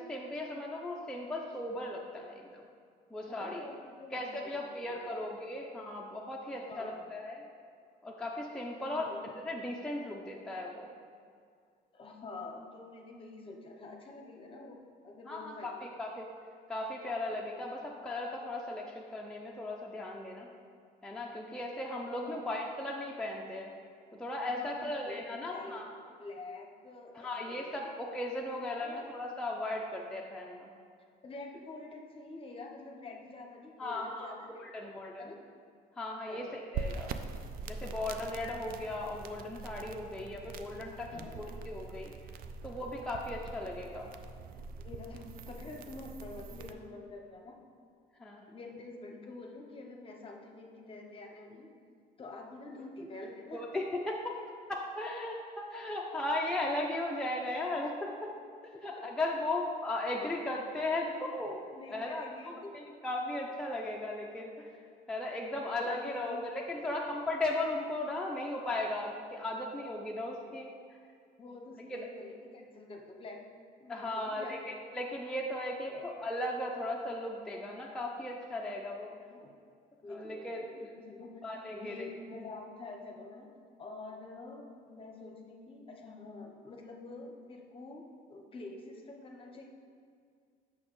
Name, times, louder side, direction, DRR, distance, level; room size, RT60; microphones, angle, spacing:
voice 1, 0.0-2.6 3.1-3.6 4.1-7.4 8.0-10.9 15.3-16.3 16.7-20.5 21.0-23.7 24.2-25.9 27.1-30.7 33.8-34.3 34.6-35.2 35.9-37.2 37.7-41.1 41.4-42.1 42.6-44.1 48.2-48.4 53.5-58.3 58.6-61.6 61.9-64.7 65.1-70.7 71.9-72.0 73.9-79.1 80.1-80.7 81.4-82.1, left 1 dB, 5° left, -2 dB, 0.5 m, -37 dB
voice 2, 3.3-5.2 6.7-7.2 9.0-9.2 11.9-15.9 22.2-22.7 24.5-27.7 28.5-29.0 31.2-34.9 35.2-35.4 36.3-36.7 40.9-41.4 44.8-47.6 48.5-51.7 52.2-53.6 60.9-61.4 61.7-62.7 65.6-66.4 66.8-67.0 71.4-73.4 73.8-74.8 75.9-76.1 79.3-79.5 80.0-81.3 81.7-83.5 83.8-89.6, left 3 dB, 35° left, 2 dB, 0.8 m, -47 dB
sound 1, 36.7-46.7, right 4 dB, 60° right, 0.4 m, -43 dB
6.3 x 6.0 x 3.1 m, 2.2 s
cardioid pair, 110°, 17 cm